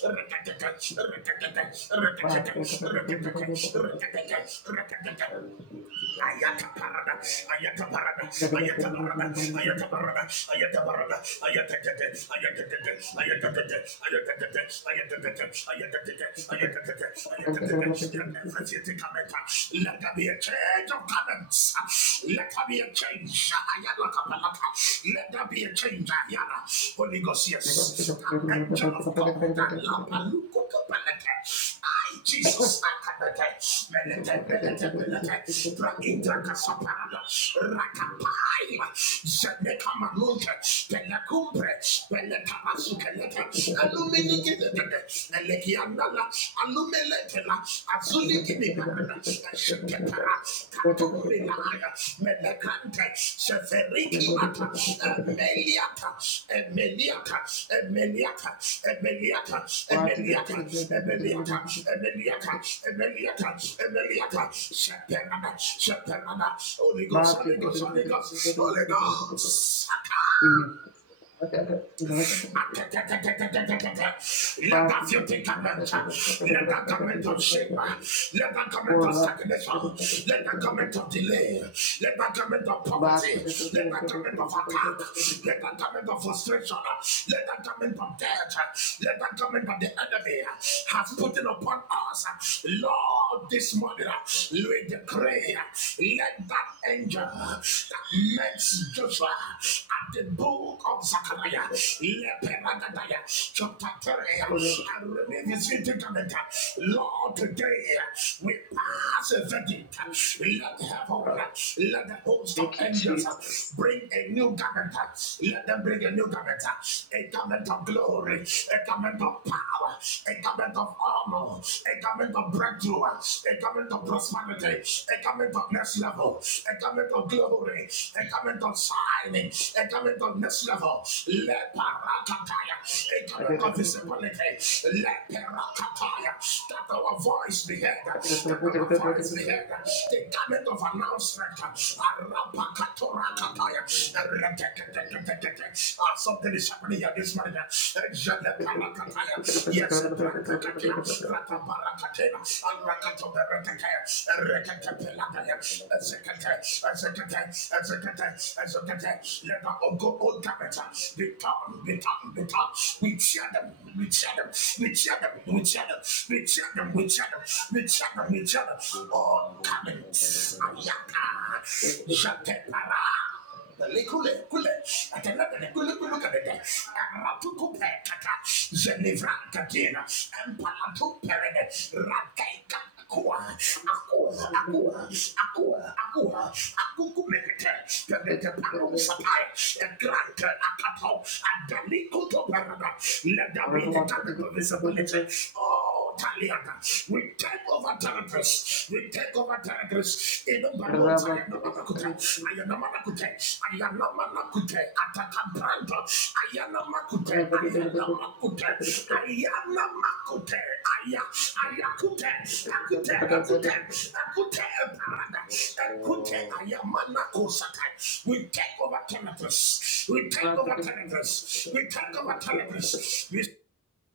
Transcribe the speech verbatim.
Ayata parada, ayata parada, ayata parada, ayata parada, ayata parada, ayata tete, ayata tete, ayata tete, ayata tete, ayata tete, ayata tete, ayata tete, ayata tete. Let there be a change of garments. Let there be a change. Let there be a change. Holy Ghost, yes. Angel of God. Ay, Jesus, melete, melete, melete, Intraka Saparada, Rakapai, Zemeka Manunte, Pelacumbre, Peletabasukelete, Aluminigate, Elegiandala, Alumeletela, Azulikibigana, Sheketara, Katurinaya, Melecante, Seferikimata, Emeliata, Emeliata, Emeliata, Emeliata, Emeliata, Emeliata, Emeliata, Emeliata, Emeliata, Sheperana, Sheperana, Holy Ghost, Holy Ghost, Holy Ghost, Holy Ghost. Let that filthy garment, let that garment of shame, let that garment of stagnation, let that garment of delay, let that garment of poverty, let that garment of attack, let that garment of frustration, let that garment of death, let that garment of the enemy has put it upon us. Lord, this morning we decree, let that angel that met Joshua at the book of Zechariah, chapter three, and remove his filthy garment. Lord, today we pass a verdict. Let heaven, let the host of angels bring a new garment. Let them bring a new garment, a garment of glory, a garment of power, a garment of honor, a garment of breakthrough, a garment of prosperity, a garment of next level, a garment of glory, a garment of signing, a garment of next level. Let parakataya, a garment of visibility. Let parakataya, that our voice be heard, that our voice be heard. The garment of announcement. Ah, something is happening here this morning. Yes, be torn, be torn, be torn. We tear them, we tear them, we tear them, we tear them, we tear them, we tear them, we tear them, we tear them. Oh, garments, ayaka, jate para. Kule, kule, atenabele, kule, kule, kule, aratuku pekata, zenivra katina, empalatu perede, rateka. Aqua, aqua, aqua, aqua, aqua, aqua, mete, the paro sapphire, a grant, a capo, and the liquid parada. Let there be the garment of visibility. Oh, Taliana, we take over territories, we take over territories in the Barossa, I am Namakute, I am Namakute, I am Namakute, Atakambranda, I am Namakute, I am Namakute, I am Namakute, I am Ayakute, Akute, Akute, Akute, Parada, Akute, Ayamana Sakai. We take over territories, we take over territories, we take over territories.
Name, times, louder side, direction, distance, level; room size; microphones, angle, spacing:
voice 1, 1.3-1.7 4.4-4.7 5.3-7.5 12.0-12.1 13.0-13.8 15.2-15.3 38.0-38.2 38.7-38.8 56.9-57.2 94.3-94.5 94.9-95.1 108.8-109.1 109.4-109.5 120.3-120.4 123.9-124.1 128.2-128.3 131.8-131.9 132.9-133.1 141.6-142.0 143.3-144.2 144.9-145.2 153.7-153.8 154.6-156.1 156.4-156.5 159.2-159.3 160.8-160.9 162.5-162.7 168.9-170.8 171.3-171.4 173.7-173.8 179.0-179.1 187.7-187.8 198.1-198.8 199.7-199.8 201.5-201.7 202.1-202.3 203.1-203.3 211.5-211.7 212.0-212.1 212.4-212.7 213.1-213.4 215.5-216.6 221.1-221.2 222.2-222.7, left 1 dB, 30° left, 3.3 m, -45 dB
voice 2, 2.2-3.8 8.4-10.1 17.5-18.7 27.6-30.3 32.6-32.7 34.2-35.3 35.6-35.7 36.1-36.5 43.5-43.8 44.1-44.4 44.7-44.8 48.2-49.3 49.7-50.3 50.8-51.5 54.1-55.4 59.9-61.6 67.1-68.1 68.4-69.1 70.4-70.7 71.4-72.6 74.7-77.9 78.9-79.3 79.7-80.2 80.5-80.9 82.9-85.2 104.5-104.7 110.0-110.1 111.2-111.5 112.6-113.2 133.4-133.7 138.2-139.5 148.6-148.9 149.5-151.1 151.5-151.6 171.8-172.2 184.7-184.8 188.3-188.4 188.7-189.1 193.6-194.1 194.8-195.3 200.8-201.4 201.9-202.5 207.3-208.2 209.1-209.2 213.3-213.7 220.4-220.9 221.6-221.7 222.1-222.2 222.5-222.6, left 1 dB, 50° left, 1.6 m, -29 dB
voice 3, 10.5-10.9 11.4-11.6 13.2-13.4 14.1-14.2 16.6-16.7 19.5-19.9 20.2-20.8 21.1-21.2 21.9-22.4 22.7-22.8 23.3-23.5 24.0-24.1 24.8-25.2 25.6-25.7 26.1-26.2 26.8-26.9 27.2-27.5 29.2-29.3 29.6-30.0 30.6-30.7 31.9-32.5 32.8-32.9 33.2-33.8 34.3-34.4 35.8-35.9 36.2-36.4 37.3-37.8 38.4-38.6 39.0-40.3 40.7-40.8 41.3-42.2 43.6-44.5 45.5-46.1 46.6-47.2 47.9-48.7 49.6-49.7 50.3-50.4 51.3-51.4 52.2-52.7 53.0-53.1 53.4-54.5 54.8-55.9 56.5-57.1 57.7-58.3 58.8-59.4 59.9-60.4 60.9-61.3 62.0-62.3 63.0-63.5 63.9-64.4 64.8-65.2 65.8-66.5 66.8-67.2 67.5-67.6 68.1-69.2 70.1-70.6 72.6-72.7 73.2-74.1 74.4-77.9 78.3-79.1 79.5-79.8 80.3-80.8 81.1-83.4 83.7-83.8 84.5-84.9 85.2-85.5 86.1-86.6 86.9-87.2 87.8-87.9 88.2-88.4 90.3-90.4 90.7-92.0 92.7-93.9 94.3-94.8 95.1-95.4 96.0-97.3 97.7-97.8 98.1-98.5 99.0-99.3 99.6-99.7 100.4-100.6 100.8-100.9 101.5-102.1 102.7-102.8 103.3-103.4 104.1-104.8 105.5-105.6 105.9-106.0 106.8-108.0 108.4-108.5 109.0-109.6 110.4-110.6 111.1-111.2 111.8-112.0 112.3-112.4 112.8-113.1 113.8-114.7 115.4-116.3 117.1-117.2 117.5-117.6 117.9-118.4 118.7-119.3 119.8-119.9 120.6-121.4 122.0-123.1 123.5-123.6 124.1-124.2 124.6-124.8 125.4-126.3 126.8-127.6 128.6-129.4 129.8-131.0 131.3-132.2 132.5-132.6 133.6-133.7 134.4-135.1 136.9-137.4 137.8-137.9 139.0-139.1 139.5-139.6 139.9-140.0 140.5-140.8 142.0-142.1 143.6-144.1 144.3-144.4 145.8-146.1 146.4-146.5 146.9-147.1 147.8-147.9 148.3-148.4 149.7-149.9 151.3-151.4 152.2-152.3 153.8-154.0 154.3-154.6 156.5-156.6 156.8-156.9 157.3-157.4 160.0-160.3 161.2-161.5 161.9-162.0 162.5-162.7 163.0-163.1 164.0-164.2 164.8-165.2 165.5-165.8 166.3-166.4 166.8-167.1 167.7-167.8 168.3-168.6 169.1-169.5 171.1-171.3 172.1-172.3 172.9-173.2 173.9-174.7 175.8-175.9 177.8-177.9 178.5-179.1 179.7-179.9 181.3-181.5 182.0-182.2 183.6-184.3 184.5-184.9 185.6-185.8 186.2-186.4 187.0-187.4 187.6-187.7 189.0-189.7 190.0-190.5 191.0-191.1 191.4-191.6 191.9-192.6 193.1-193.7 193.9-194.0 195.6-196.1 196.9-197.2 197.7-197.8 198.0-198.1 198.5-198.8 199.2-199.4 199.9-200.0 200.5-200.6 201.0-201.1 202.7-202.8 203.4-203.5 203.8-204.1 204.8-204.9 205.6-206.5 207.3-207.4 208.6-208.7 209.1-210.1 210.9-211.2 212.2-212.4 213.1-213.4 213.7-213.8 214.7-214.8 215.8-216.1 216.9-217.5 218.3-218.7 219.5-219.7 220.1-220.2 220.6-220.7 221.1-221.2 221.7-221.8 222.5-222.6 223.3-223.5, right 6 dB, 90° right, 0.8 m, -26 dB
8.8 x 5.8 x 4.9 m
head